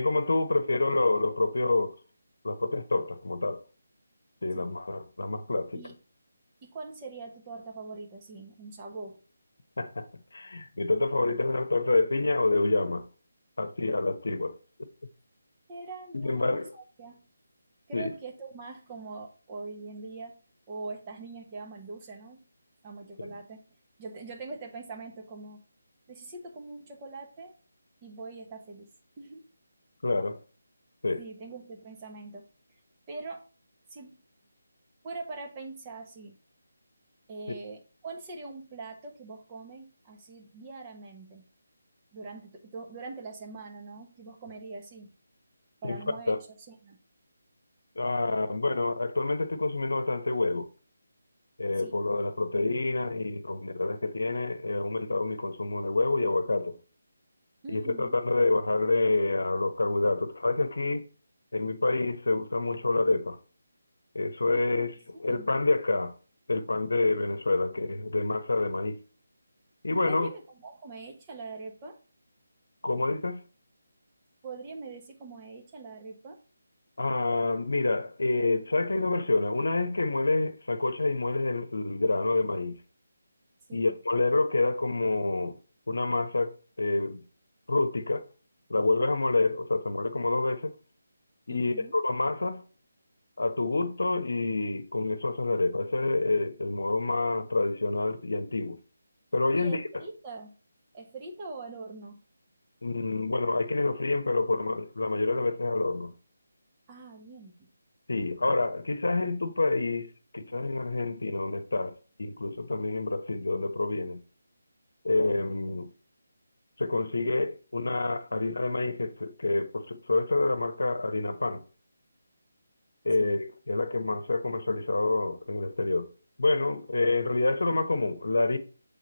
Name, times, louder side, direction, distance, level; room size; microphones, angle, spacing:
voice 1, 0.0-1.9 2.4-3.6 4.4-5.8 9.8-10.1 10.3-13.1 13.6-14.6 16.1-16.7 17.9-18.1 30.0-30.4 31.0-31.2 45.8-46.0 46.3-46.4 48.0-50.6 51.6-56.8 57.7-61.0 61.5-63.4 64.1-64.9 65.2-66.1 66.5-69.0 69.8-70.3 72.8-73.4 77.0-82.8 83.7-85.6 85.9-87.2 87.7-88.2 88.7-90.7 91.5-92.6 93.4-98.8 99.3-99.8 102.8-106.1 108.1-110.1 110.3-114.2 115.0-115.9 116.8-121.6 123.0-126.1 126.4-128.6, left 2 dB, 70° left, 0.9 m, -27 dB
voice 2, 6.6-9.2 15.7-17.3 17.9-20.4 20.7-22.4 22.8-23.6 24.0-25.6 26.1-27.5 28.0-28.9 29.2-29.4 31.2-32.5 33.1-33.5 33.9-34.2 35.0-36.4 37.3-41.4 42.1-45.1 45.8-46.4 46.7-47.0 51.8-52.0 57.6-58.1 64.5-64.9 65.1-65.5 70.1-72.0 74.4-76.4 83.7-84.0 91.5-92.0 99.5-100.5 100.9-102.2 106.9-107.7 123.2-123.3, right 3 dB, 25° right, 1.1 m, -42 dB
7.3 x 3.6 x 4.1 m
figure-of-eight pair, 155°, 0 cm